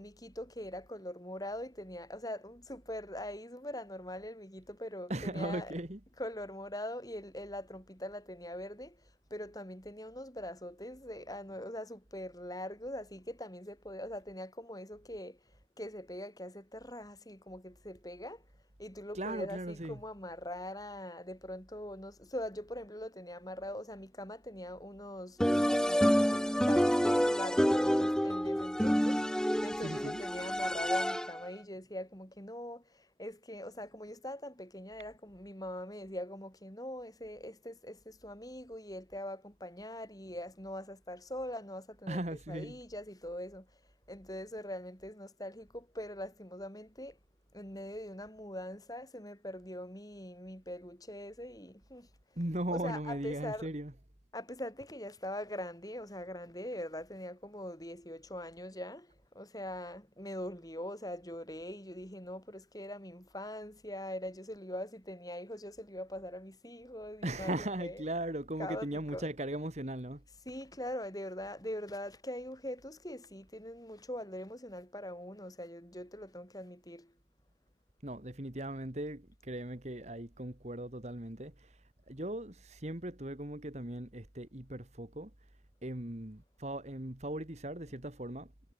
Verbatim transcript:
miquito que era color morado y tenía, o sea, un súper, ahí súper anormal el miquito, pero tenía Ok. color morado y el, el- la trompita la tenía verde, pero también tenía unos brazotes, de, ah, no, o sea, súper largos, así que también se podía, o sea, tenía como eso que, que se pega, que hace terra, así como que se pega. Y tú lo Claro, podías claro, así sí. como amarrar a, de pronto, no sé, o sea, yo por ejemplo lo tenía amarrado, o sea, mi cama tenía unos, unos brazotes largos en ese, en ese entonces, Sí, sí, entonces lo sí. tenía amarrado a mi cama y yo decía como que no, es que, o sea, como yo estaba tan pequeña, era como, mi mamá me decía como que no, ese, este es, este es tu amigo y él te va a acompañar y as- no vas a estar sola, no vas a tener Ah, sí. pesadillas y todo eso. Entonces eso realmente es nostálgico, pero lastimosamente en medio de una mudanza se me perdió mi, mi peluche ese y, o No, sea, no me a digas, en pesar, serio. a pesar de que ya estaba grande, o sea, grande, de verdad tenía como dieciocho años ya, o sea, me dolió, o sea, lloré y yo dije, no, pero es que era mi infancia, era yo se lo iba, si tenía hijos, yo se lo iiba a pasar a mis hijos y no, eso fue Claro, como que tenía caótico. mucha carga emocional, ¿no? Sí, claro, de verdad, de verdad que hay objetos que sí tienen mucho valor emocional para uno, o sea, yo, yo te lo tengo que admitir. No, definitivamente, créeme que ahí concuerdo totalmente. Yo siempre tuve como que también este hiperfoco en, fa- en favoritizar de cierta forma.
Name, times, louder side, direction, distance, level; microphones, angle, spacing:
voice 1, 0.0-5.7 6.2-18.4 18.8-26.2 26.7-42.2 42.5-43.8 44.1-47.2 47.5-52.1 52.7-53.7 54.3-68.0 68.6-69.3 70.5-77.1, left 1 dB, 20° left, 7.9 m, -42 dB
voice 2, 5.1-6.0 19.1-20.0 29.8-30.2 42.1-42.8 52.4-53.9 67.2-70.2 78.0-81.8 82.1-85.3 85.8-88.5, right 1 dB, 35° right, 2.0 m, -38 dB
sound 1, 25.4-31.5, equal, 5° left, 2.2 m, -28 dB
head